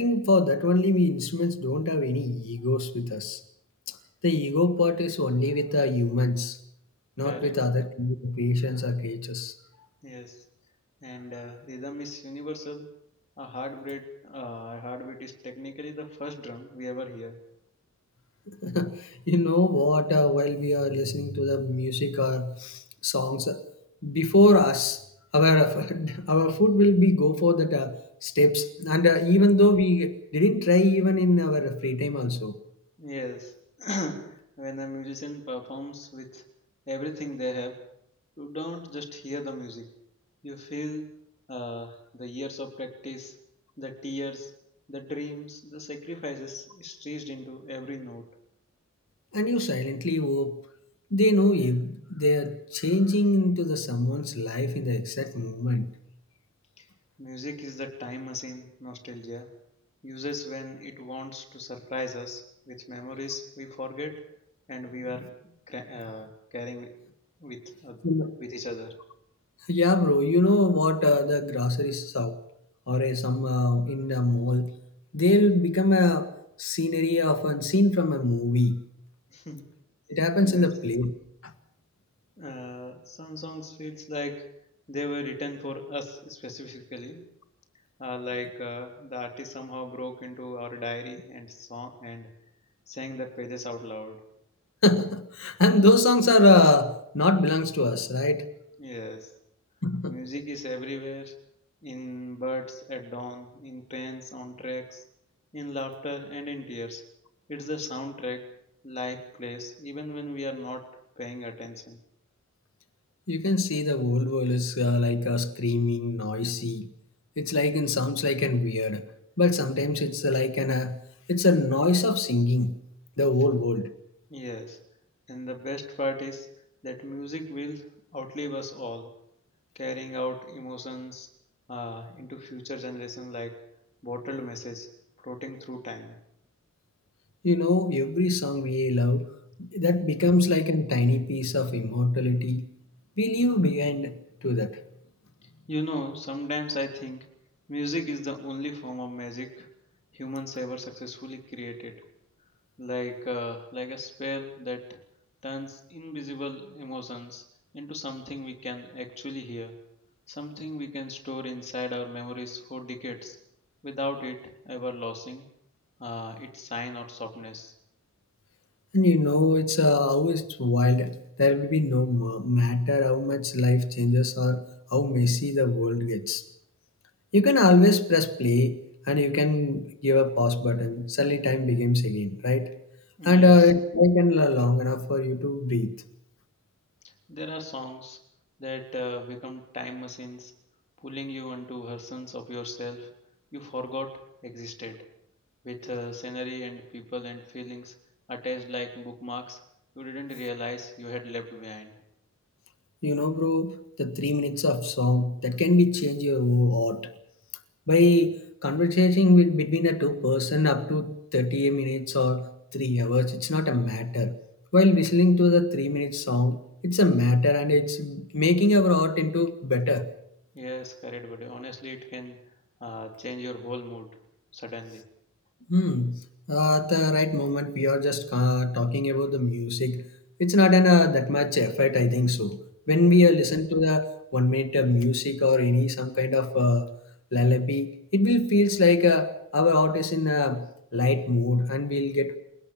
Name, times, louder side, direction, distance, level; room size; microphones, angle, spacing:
voice 1, 0.0-3.4 4.2-6.6 7.2-9.5 18.5-23.6 24.0-25.0 25.3-32.5 49.3-50.5 51.1-55.9 68.0-68.3 69.7-72.4 72.9-74.7 75.1-76.3 76.6-78.8 80.1-81.1 94.8-98.5 99.8-100.2 113.3-116.9 117.4-119.0 119.4-121.0 121.3-122.8 123.2-123.9 137.4-139.3 139.6-142.7 143.2-144.1 144.4-144.8 168.9-174.6 174.9-176.4 177.3-178.8 179.1-182.7 183.2-185.9 203.0-207.0 207.9-208.4 208.6-212.5 212.7-214.3 214.7-216.6 216.8-220.1 225.7-226.2 226.5-230.0 230.4-232.6 232.9-236.9 237.3-240.6 240.9-242.4, left 2 dB, 75° left, 1.5 m, -23 dB
voice 2, 10.0-10.4 11.0-12.9 13.4-17.4 33.0-36.4 36.9-37.8 38.4-39.9 40.4-41.1 41.5-43.4 43.8-44.5 44.9-48.3 56.8-56.9 57.2-59.6 60.0-64.2 64.7-67.0 67.4-68.0 68.4-69.0 79.3-79.7 80.4-80.7 82.4-84.5 84.9-87.3 88.0-92.3 92.9-94.2 98.8-99.3 100.0-101.4 101.8-105.0 105.5-107.0 107.5-108.5 108.8-112.0 124.3-124.8 125.3-126.5 126.8-129.1 129.8-131.3 131.7-133.6 134.0-134.9 135.2-136.2 145.7-147.3 147.7-149.7 150.1-152.0 152.8-155.0 155.4-157.4 157.7-159.8 160.3-163.4 163.8-165.5 166.0-167.7 183.2-183.7 187.0-188.2 188.6-190.5 191.0-193.1 193.5-195.0 195.6-197.9 198.3-199.6 200.0-201.9 220.5-222.5 222.8-224.1 224.5-225.0, left 1 dB, 30° left, 3.5 m, -36 dB
29.0 x 18.0 x 7.2 m
head